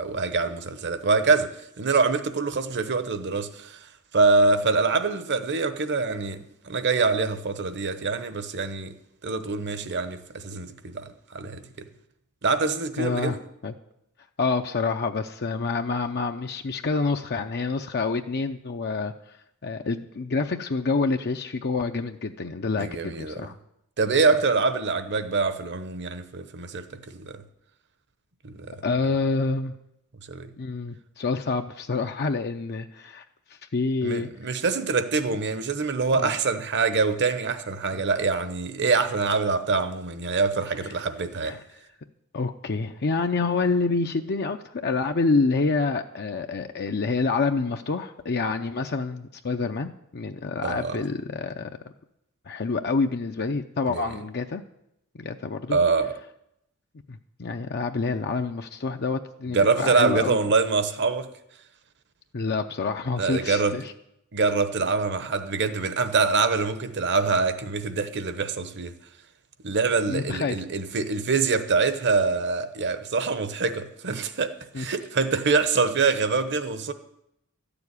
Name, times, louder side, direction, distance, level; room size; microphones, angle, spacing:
voice 1, 0.0-3.8 4.1-8.9 9.2-11.9 12.4-13.4 22.8-23.4 24.0-27.4 28.4-28.8 30.3-30.5 34.0-41.5 50.6-51.0 53.9-54.1 55.7-56.1 59.5-61.3 63.2-63.8 64.3-69.0 69.6-76.9, right 4 dB, 55° right, 1.0 m, -25 dB
voice 2, 13.0-13.4 13.6-13.7 14.4-19.1 19.6-23.5 28.8-29.8 30.6-33.2 33.7-34.3 36.1-36.3 37.9-38.0 40.8-40.9 41.4-41.6 42.3-51.7 52.5-54.6 55.1-55.8 57.1-60.4 62.3-63.9 70.0-70.6 74.7-74.9, left 4 dB, 50° left, 0.6 m, -27 dB
13.5 x 7.0 x 9.8 m
head